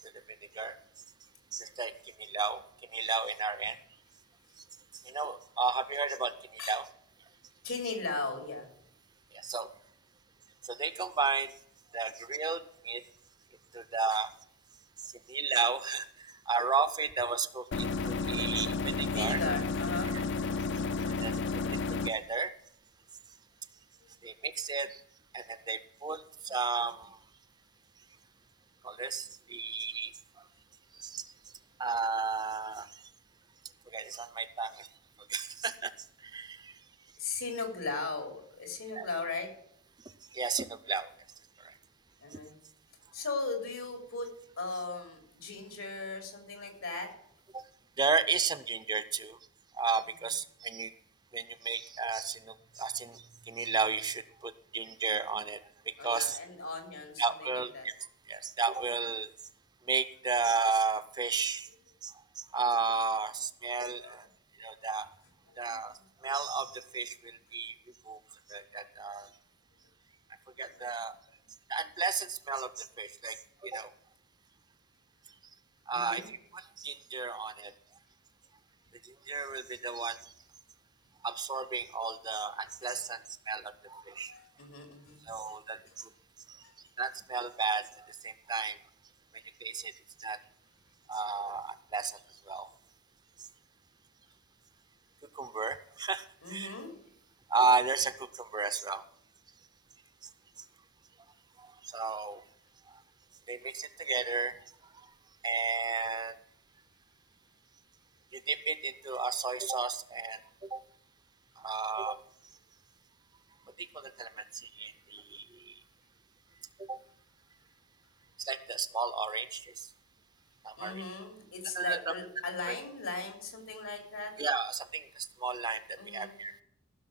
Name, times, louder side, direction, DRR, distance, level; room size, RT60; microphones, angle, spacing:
voice 1, 1.5-1.9 2.2-2.6 2.9-3.8 5.1-6.9 9.3-9.7 10.7-11.5 11.9-13.0 13.7-14.3 15.3-19.4 21.2-21.3 22.0-22.5 24.2-25.0 25.3-27.2 28.8-30.1 30.9-31.3 31.8-32.9 33.9-34.9 35.3-35.9 36.2-36.7 38.9-39.1 40.3-41.1 41.6-41.7 42.3-42.4 47.5-47.6 48.0-49.4 49.8-50.9 51.3-55.6 56.0-56.4 57.2-57.9 58.3-59.3 59.9-61.7 62.0-64.2 64.6-65.1 65.6-65.9 66.2-67.7 68.1-68.2 68.5-69.3 70.6-71.1 71.7-73.4 73.6-73.9 75.9-77.7 79.3-80.3 81.2-83.2 83.5-84.3 85.3-86.1 86.5-86.6 87.0-88.8 89.6-89.9 90.2-90.4 91.1-92.2 92.5-92.7 95.4-96.7 97.5-99.0 101.6-102.4 103.5-104.5 105.4-106.3 108.3-110.4 110.7-110.8 111.6-112.2 113.8-115.7 116.9-117.0 118.4-119.7 120.6-121.0 121.8-122.0 122.7-122.8 124.4-126.5, right 4 dB, 20° right, 13 dB, 0.4 m, -33 dB
voice 2, 7.6-8.7 19.1-20.1 26.8-26.9 37.2-39.5 42.2-42.6 43.1-47.1 56.0-57.9 64.0-64.3 65.5-65.8 70.5-71.1 75.9-76.3 82.8-83.0 84.3-85.2 85.5-85.6 85.9-86.0 86.6-86.7 92.5-92.6 96.4-96.9 120.8-124.3 126.0-126.4, left 3 dB, 80° left, 4 dB, 3.0 m, -38 dB
sound 1, 17.7-22.1, left 4 dB, 55° left, 0.5 m, -32 dB
14.5 x 6.4 x 6.2 m, 0.68 s
head